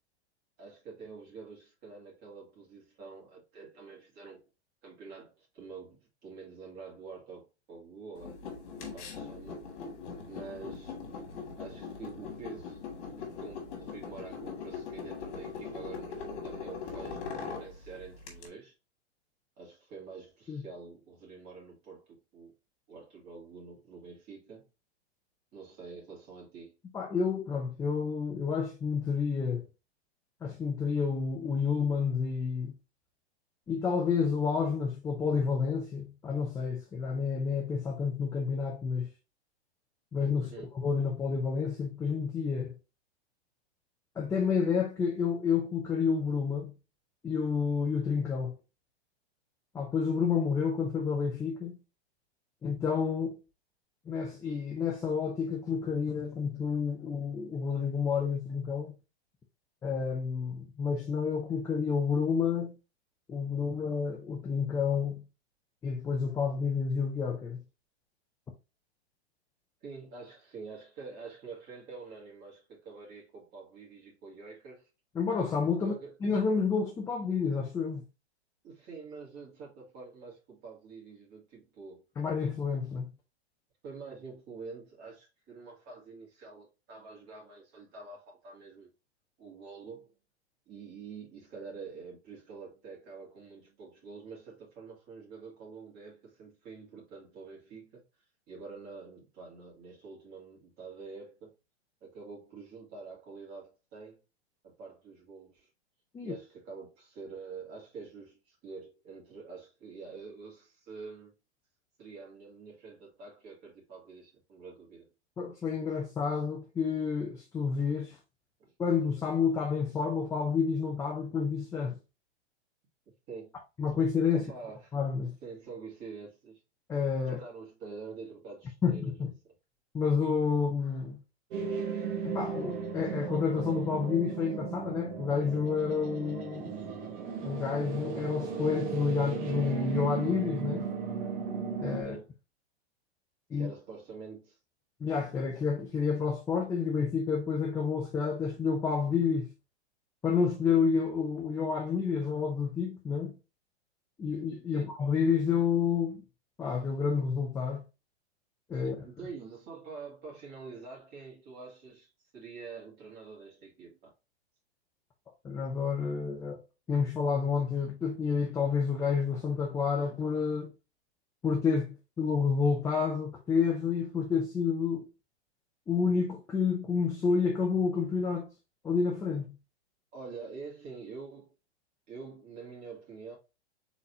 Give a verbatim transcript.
Acho que até houve jogadores que se calhar naquela posição até também fizeram um campeonato, estou-me a pelo menos lembrar do Ortopogo, ou lá como se chama, mas acho que o peso que o Rui Moura acabou por assumir dentro da equipa agora no fundo é o que faz diferenciar entre os dois. Acho que foi mais crucial o Rui Moura no Porto que o, o Arthur Galo no, no Benfica. Não sei em relação a ti. Pá, eu, pronto, eu, eu acho que meteria, acho que meteria o, o Yulmans e, e talvez o Osnas pela polivalência. Pá, não sei, se calhar nem é, nem é pensar tanto no campeonato, mas, mas no seu valor e na polivalência. Depois metia, até meio da época, eu, eu colocaria o Bruma e o, e o Trincão. Ah, depois o Bruma morreu quando foi para o Benfica, então nessa, e nessa ótica colocaria como tu o, o Rodrigo Mora e o Trincão, um, mas senão eu colocaria o Bruma, o Bruma, o Trincão e depois o Pablo Díaz e o Guioca. Sim, acho que sim, acho que, acho que na frente é unânime, acho que acabaria com o Pablo Díaz e com o Guioca. Embora o Samu também tenha os mesmos golos do Pablo Díaz, acho eu. Sim, mas de certa forma acho que o Pavlidis do tipo. É mais influente, não é? Foi mais influente. Acho que numa fase inicial estava a jogar bem, só lhe estava a faltar mesmo o golo. E, e, e se calhar é, é por isso que ele até acaba com muitos poucos golos, mas de certa forma foi um jogador que ao longo da época sempre foi importante para o Benfica. E agora na, pá, na, nesta última metade da época acabou por juntar à qualidade que tem a parte dos golos. E acho que acaba por ser, uh, acho que é justo escolher entre, acho que, yeah, eu, eu se, seria a minha, minha frente de ataque, eu acredito para a vida, sem sombra de dúvida. Foi engraçado que, se tu vês, quando o Samu estava em forma, o Pavlidis não estava e depois vice-versa. Sim. Uma coincidência. Ah, claro. Sim, são coincidências. É... Trocaram os pés, de trocar de chuteiras, não sei. Mas o... Ah, a, a contratação do Pavlidis foi engraçada, né? Porque o gajo era o, o gajo era o suplente do Ioannidis, né? É, e era supostamente. Já, que era que queria para o Sporting e o Benfica depois acabou, se calhar, até escolher o Pavlidis para não escolher o, o Ioannidis ou algo do tipo, né? E, e, e o Pavlidis deu, pá, deu grande resultado. É. Então, só para, para finalizar, quem tu achas que seria o treinador desta equipa? O treinador, uh, tínhamos falado ontem, eu tinha dito talvez o gajo do Santa Clara por, uh, por ter pelo resultado que teve e por ter sido o único que começou e acabou o campeonato ali na frente. Olha, é assim, eu, eu na minha opinião,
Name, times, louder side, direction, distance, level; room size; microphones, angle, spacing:
voice 1, 0.6-4.4 4.8-9.6 10.3-10.9 11.6-12.8 13.2-18.8 19.6-22.5 22.9-24.7 25.5-26.8 40.4-40.7 69.8-74.9 75.8-76.2 78.6-82.0 83.8-88.9 89.4-90.1 90.7-98.0 98.5-101.5 102.0-104.2 104.6-105.7 106.2-111.4 112.0-115.1 118.6-118.7 123.3-123.5 124.3-125.0 125.4-126.6 127.3-129.1 129.4-129.5 142.0-142.3 143.6-144.6 154.7-154.9 158.7-164.1 180.1-181.5 182.1-183.4, right 4 dB, 30° right, 2.6 m, -47 dB
sound 1, 8.1-18.5, left 5 dB, 45° left, 2.1 m, -41 dB
voice 2, 26.9-29.6 30.4-32.7 33.7-39.1 40.1-40.5 40.7-42.7 44.2-46.7 47.2-48.5 49.7-51.8 52.6-53.4 54.1-58.9 59.8-62.7 63.3-65.2 65.8-67.6 75.2-75.9 76.2-78.0 82.2-83.1 106.1-106.3 115.4-118.2 118.8-122.0 123.8-124.4 124.9-125.3 126.9-127.4 128.8-129.3 129.9-131.2 132.2-136.7 137.4-140.9 141.8-142.2 143.5-143.7 145.0-149.5 150.2-153.4 154.2-156.2 156.6-157.8 158.7-159.0 165.4-166.6 166.9-170.7 171.4-175.1 175.9-178.5 178.8-179.5, left 6 dB, 10° left, 0.5 m, -29 dB
sound 2, 131.5-142.0, right 6 dB, 50° right, 1.5 m, -35 dB
4.2 x 3.9 x 2.7 m
hypercardioid pair, 140°, 33 cm